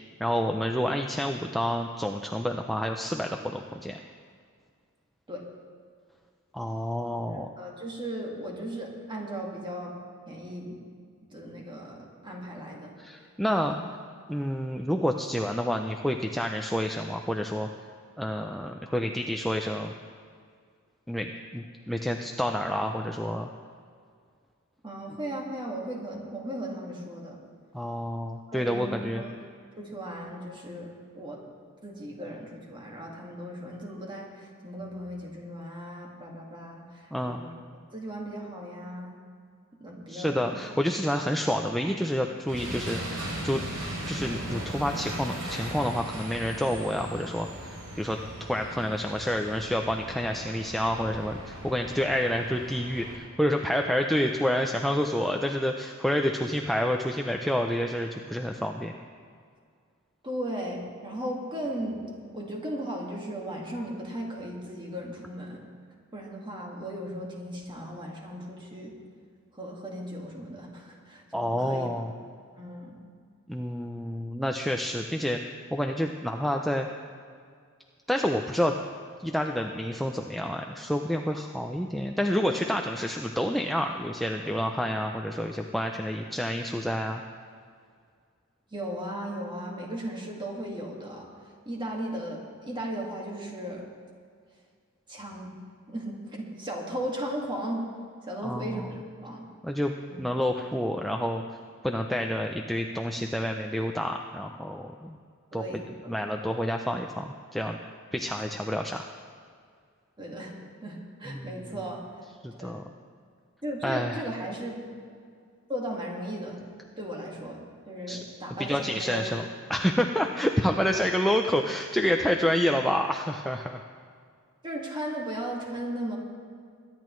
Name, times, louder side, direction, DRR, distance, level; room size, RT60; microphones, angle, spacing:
voice 1, 0.2-4.0 6.5-7.5 13.0-13.8 14.3-17.7 18.2-19.9 21.1-23.5 27.7-29.2 37.1-37.4 40.1-43.6 44.1-58.9 71.3-72.1 73.5-75.4 75.7-76.9 78.1-78.8 79.2-87.2 98.4-98.9 99.6-99.9 100.2-101.4 101.8-105.2 105.5-107.8 108.1-109.1 111.3-111.8 112.4-112.8 113.8-114.3 118.1-118.2 118.6-119.4 119.7-123.8, equal, ahead, 2 dB, 0.4 m, -29 dB
voice 2, 7.3-9.9 10.3-10.8 11.3-12.9 24.8-27.4 28.5-29.4 29.8-31.4 31.8-37.5 37.9-39.2 39.8-40.4 48.7-48.8 60.2-65.6 66.1-69.0 69.5-71.9 72.6-73.0 88.7-93.8 95.1-95.5 95.9-97.8 98.2-99.5 100.1-100.2 105.5-106.1 110.2-110.5 110.8-112.0 112.6-112.8 113.6-114.8 115.7-116.6 117.0-119.4 124.6-126.2, right 1 dB, 20° right, -1 dB, 1.9 m, -36 dB
sound 1, 42.5-53.2, right 1 dB, 85° right, 3.6 m, -38 dB
22.5 x 10.5 x 3.2 m, 2.1 s
head